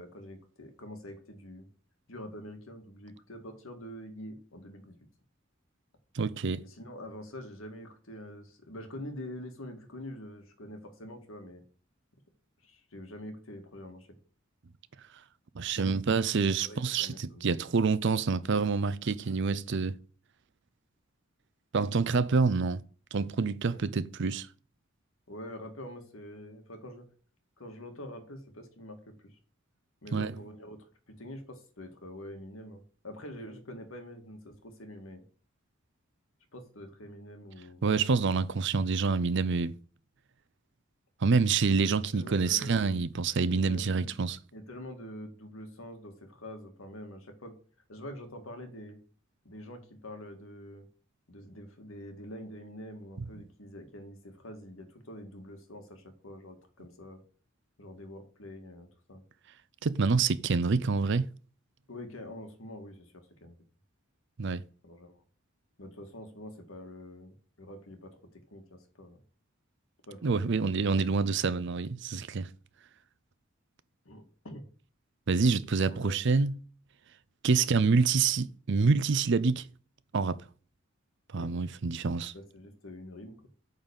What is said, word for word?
quand j'ai écouté, commencé à écouter du, du rap américain. Donc j'ai écouté à partir de Ye en deux mille dix-huit. Ok. Sinon, avant ça, j'ai jamais écouté. euh, c- bah, je connais des, les sons les plus connus, je, je connais forcément, tu vois, mais j'ai jamais écouté les projets en entier. Je sais même pas, c'est, je pense que c'était il y a trop longtemps, ça m'a pas vraiment marqué Kanye West. euh. Enfin, en tant que rappeur, non. En tant que producteur, peut-être plus. Ouais, rappeur, moi, c'est. Enfin, quand je, quand je l'entends rapper, c'est pas ce qui me marque le plus. Mais ouais, Ouais. pour revenir au truc le plus technique, je pense que ça doit être euh, ouais, Eminem, hein. Après, j'ai- je connais pas Eminem, donc ça se trouve, c'est lui, mais je pense que ça doit être Eminem ou. Ouais, je pense dans l'inconscient des gens, Eminem est... Enfin, même chez les gens qui n'y connaissent Ouais, rien, ils pensent à Eminem ouais. direct, je pense. Il y a tellement de double sens dans ces phrases, enfin, même à chaque fois, que- à chaque fois que j'entends parler des, des gens qui parlent de, de- des, des, des lines de Eminem ou un peu qui, qui analysent ces phrases, il y a tout le temps des doubles sens à chaque fois, genre des trucs comme ça, genre des wordplay, euh, tout ça. Peut-être maintenant c'est Kendrick en vrai. Oui, Ken- en ce moment, oui, c'est sûr, c'est Kendrick. Ouais. Largement. Bah, de toute façon, en ce moment, c'est pas le, le rap, il est pas trop technique, hein, c'est pas, c'est pas Ouais, oui, on est, on est loin de ça maintenant, oui, ça, c'est clair. Vas-y, je vais te poser la Enfin, bref. prochaine. Qu'est-ce qu'un multisyllabique multisyllabique en rap? Apparemment, il faut une Bah, différence. c'est juste une rime, quoi.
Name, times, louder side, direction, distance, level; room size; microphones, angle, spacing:
voice 1, 0.0-1.7 2.1-5.0 6.6-11.6 12.6-14.1 16.6-17.5 18.8-19.0 23.7-23.8 25.3-27.1 27.6-29.3 30.0-30.8 31.1-35.2 36.5-37.8 42.1-43.0 43.5-44.1 44.5-47.5 47.9-49.0 49.4-50.9 51.3-57.2 57.8-59.2 61.9-63.6 64.8-65.2 65.8-69.2 70.1-70.5 74.1-74.6 75.9-76.2 81.4-81.5 82.3-83.4, left 1 dB, 90° left, 2.0 m, -45 dB
voice 2, 6.1-6.6 15.6-19.9 21.7-22.8 23.1-24.5 30.1-30.3 37.8-39.7 41.2-44.4 59.8-61.2 64.4-64.6 70.2-72.5 75.3-76.5 77.4-79.7 80.1-80.4 81.3-82.3, right 4 dB, 60° right, 0.6 m, -27 dB
8.9 x 4.1 x 7.1 m
head